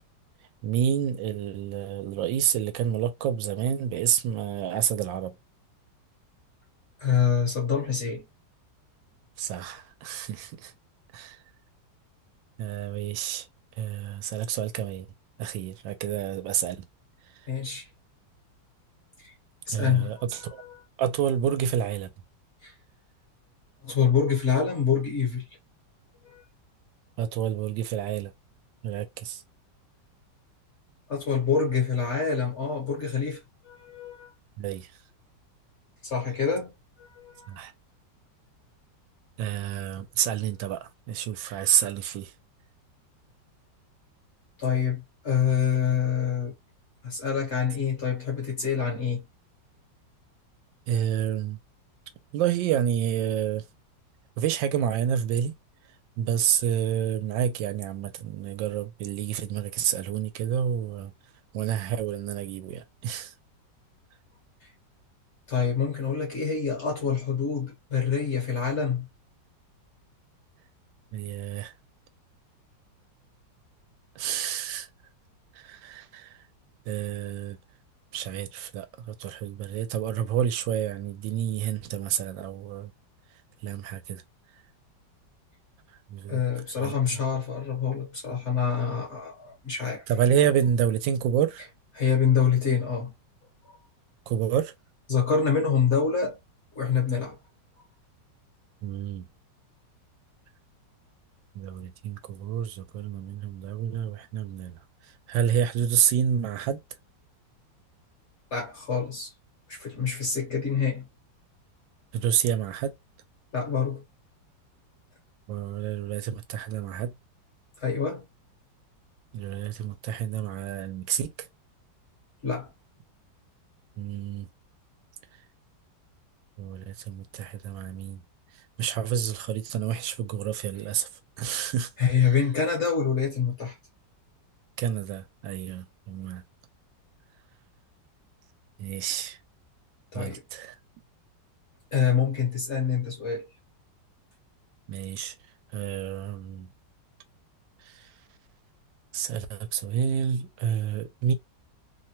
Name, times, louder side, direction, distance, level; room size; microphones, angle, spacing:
voice 1, 0.6-5.3 9.4-10.7 11.1-11.4 12.6-13.5 13.8-15.1 15.4-16.8 19.7-20.6 21.0-22.1 27.2-28.3 28.8-29.4 34.6-34.9 37.5-37.7 39.4-42.3 50.9-51.6 52.3-53.6 54.4-55.5 56.2-61.1 61.5-63.3 71.1-71.7 74.2-74.9 75.5-76.4 76.9-77.6 78.1-82.9 83.6-84.2 86.1-86.4 86.8-86.9 90.1-91.6 94.3-94.7 98.8-99.3 101.5-104.8 105.3-106.8 112.1-112.9 115.5-117.1 119.3-121.3 124.0-124.5 126.6-128.2 128.5-131.1 131.4-131.9 132.2-132.4 134.8-136.4 138.8-139.4 140.1-140.7 144.9-145.3 145.7-146.7 147.8-148.1 149.1-151.3, right 9 dB, 85° right, 1.3 m, -29 dB
voice 2, 7.0-8.3 17.5-17.9 19.2-19.3 19.7-20.8 22.6-22.7 23.8-25.5 26.2-26.4 31.1-34.3 36.0-37.5 44.6-46.5 47.0-49.2 64.6-64.7 65.5-69.1 86.3-90.0 92.0-93.1 93.6-93.8 95.1-96.4 96.7-97.4 108.5-109.3 109.7-111.1 113.5-114.0 117.8-118.3 122.4-122.7 132.0-133.8 140.1-140.4 141.9-143.5, left 7 dB, 50° left, 1.0 m, -26 dB
3.1 x 2.2 x 2.7 m
omnidirectional pair, 2.0 m